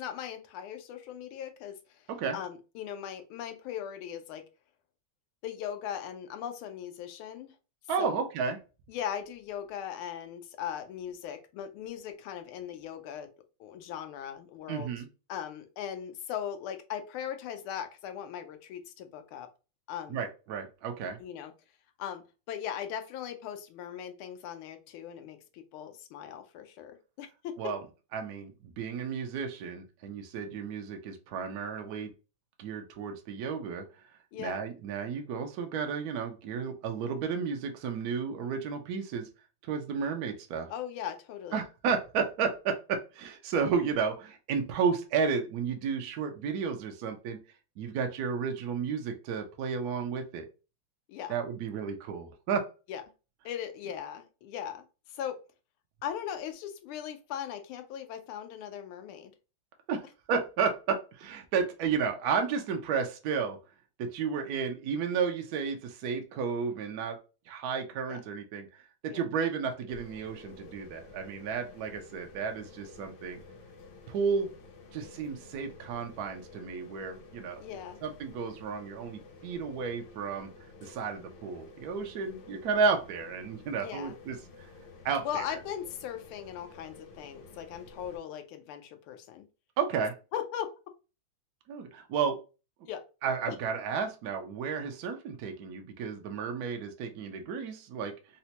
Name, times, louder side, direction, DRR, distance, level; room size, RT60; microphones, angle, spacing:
voice 1, 0.0-2.0 2.3-4.4 5.4-7.5 8.0-8.3 8.9-13.3 13.6-14.9 15.3-19.5 19.9-20.2 21.2-21.5 22.0-27.7 34.3-34.6 40.7-41.6 51.1-51.3 52.9-53.0 53.4-55.4 56.0-59.3 68.1-68.2 69.1-69.2 77.6-78.0 83.7-84.2 85.2-89.4 90.3-90.7 92.9-93.0 93.5-93.6, left 9 dB, 90° left, 7 dB, 1.5 m, -39 dB
voice 2, 7.9-8.6 14.7-15.1 20.1-21.2 27.6-27.8 28.1-32.1 32.6-33.8 34.4-39.3 39.6-40.7 41.5-47.4 47.8-50.5 51.3-52.7 59.9-60.0 60.3-63.6 64.0-67.2 67.5-68.7 69.0-73.4 74.1-74.5 74.9-77.6 78.0-80.5 80.8-84.7 85.0-85.6 89.8-90.1 91.7-92.4 93.2-98.1, right 6 dB, 80° right, 5 dB, 0.8 m, -32 dB
sound 1, 69.9-88.2, left 3 dB, 75° left, 1.6 m, -52 dB
4.1 x 2.1 x 2.8 m, 0.32 s
omnidirectional pair, 2.3 m